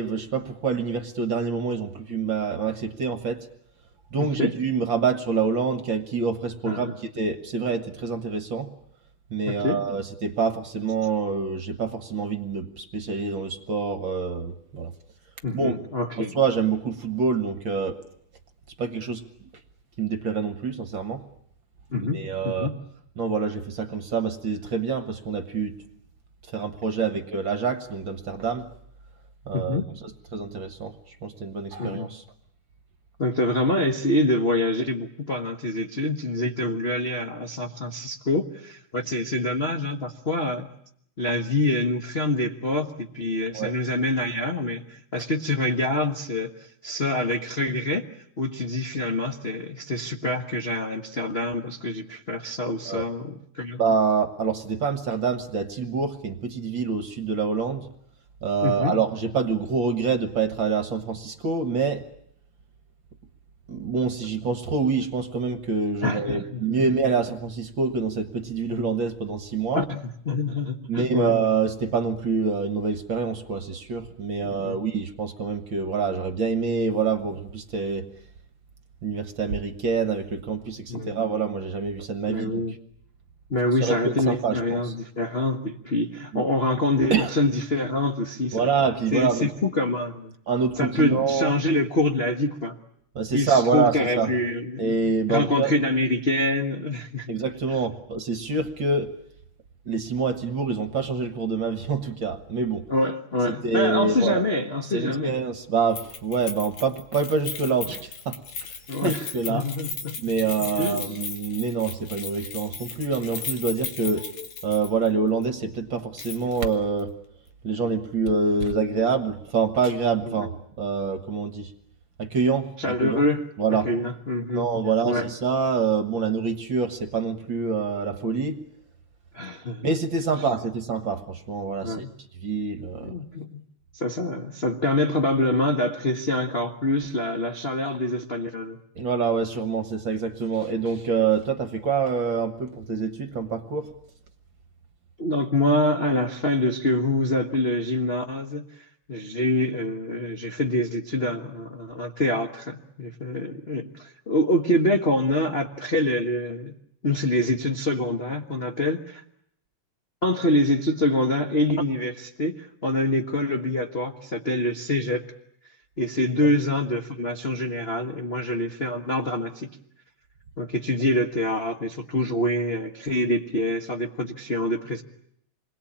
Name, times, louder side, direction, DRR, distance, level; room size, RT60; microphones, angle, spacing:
voice 1, 0.0-3.5 4.1-8.7 9.3-14.9 15.5-15.9 16.2-18.0 18.8-19.2 20.0-21.2 22.0-22.7 23.2-25.8 26.5-28.7 29.4-29.8 30.3-32.2 43.5-43.7 52.8-53.0 53.8-57.9 58.4-62.0 63.7-69.8 70.9-78.1 79.0-82.6 83.8-84.9 86.3-86.4 87.1-87.3 88.5-89.5 90.5-91.5 93.1-94.3 94.8-95.8 97.3-99.1 99.8-102.8 103.5-104.4 104.9-109.6 110.2-117.1 117.6-120.5 120.8-121.7 122.2-123.2 123.6-123.9 124.5-128.6 129.8-132.0 132.4-133.2 138.9-143.9, right 5 dB, 50° right, 9 dB, 1.7 m, -26 dB
voice 2, 4.2-4.5 6.6-6.9 9.5-9.8 15.4-16.3 21.9-22.8 29.5-29.9 31.8-32.1 33.2-40.7 41.2-48.0 48.4-53.8 58.6-58.9 66.0-66.7 69.7-71.3 74.4-74.8 80.9-81.2 82.3-82.7 83.5-88.7 89.1-90.3 90.8-92.7 93.3-94.9 95.3-97.3 102.9-105.4 108.9-109.2 109.5-110.2 110.8-111.0 120.2-120.5 122.8-124.7 125.0-125.3 129.3-129.8 130.4-130.5 131.8-132.1 133.0-133.6 133.9-138.8 145.2-148.6 149.1-156.7 157.0-159.2 160.2-165.2 166.0-169.7 170.6-175.0, left 1 dB, 45° left, 1 dB, 0.7 m, -26 dB
Keys jangling, 105.9-115.1 115.4-115.5 116.2-116.7 117.0-117.1, left 5 dB, 75° left, 3.7 m, -36 dB
28.0 x 22.0 x 8.7 m, 0.70 s
omnidirectional pair, 3.6 m